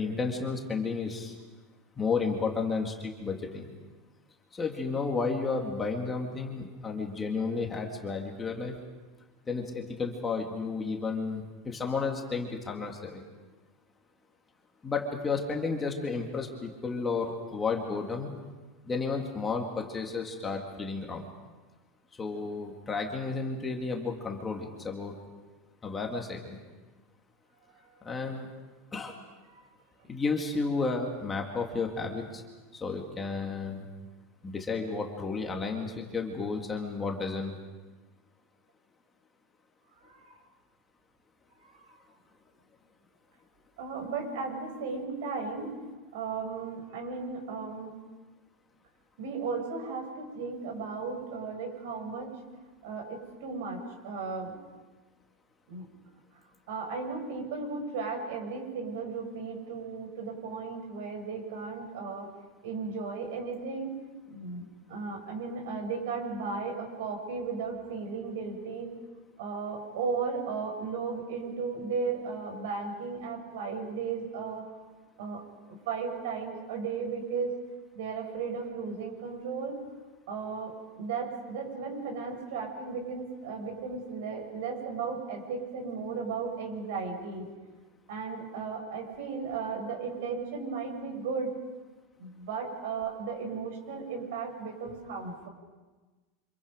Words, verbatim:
Intentional spending is more important than strict budgeting. So if you know why you are buying something and it genuinely adds value to your life, then it's ethical for you even if someone else think it's unnecessary. But if you are spending just to impress people or avoid boredom, then even small purchases start feeling wrong. So tracking isn't really about control, it's about awareness, I think. And it gives you a map of your habits so you can decide what truly aligns with your goals and what doesn't. Uh, but at the same time, um, I mean, um, we also have to think about uh, like how much uh, it's too much. Uh, uh, I know people who track every single rupee to to the point where they can't uh, enjoy anything. Uh, I mean, uh, they can't buy a coffee without feeling guilty, uh, or uh, log into their uh, banking app five days, uh, uh, five times a day because they are afraid of losing control. Uh, that's that's when finance tracking becomes uh, becomes le- less about ethics and more about anxiety. And uh, I feel uh, the intention might be good, but uh, the emotional impact becomes harmful.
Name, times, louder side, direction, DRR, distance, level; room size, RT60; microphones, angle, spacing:
voice 1, 0.0-1.3 2.0-3.7 4.5-8.7 9.5-13.2 14.8-18.3 18.9-21.2 22.2-25.1 25.8-26.6 28.1-28.5 28.9-29.1 30.1-32.4 32.8-33.8 34.4-37.5, left 4 dB, 10° left, 1 dB, 2.1 m, -32 dB
voice 2, 40.0-40.4 41.6-41.9 43.8-47.9 49.2-52.3 52.8-54.6 55.7-55.9 56.7-62.3 62.6-68.9 69.4-74.6 75.2-75.4 75.7-77.5 77.9-79.8 80.3-87.5 88.1-91.5 92.2-95.5, right 5 dB, 65° right, 3 dB, 6.4 m, -35 dB
30.0 x 26.5 x 5.2 m, 1.2 s
supercardioid pair, 175°, 0 cm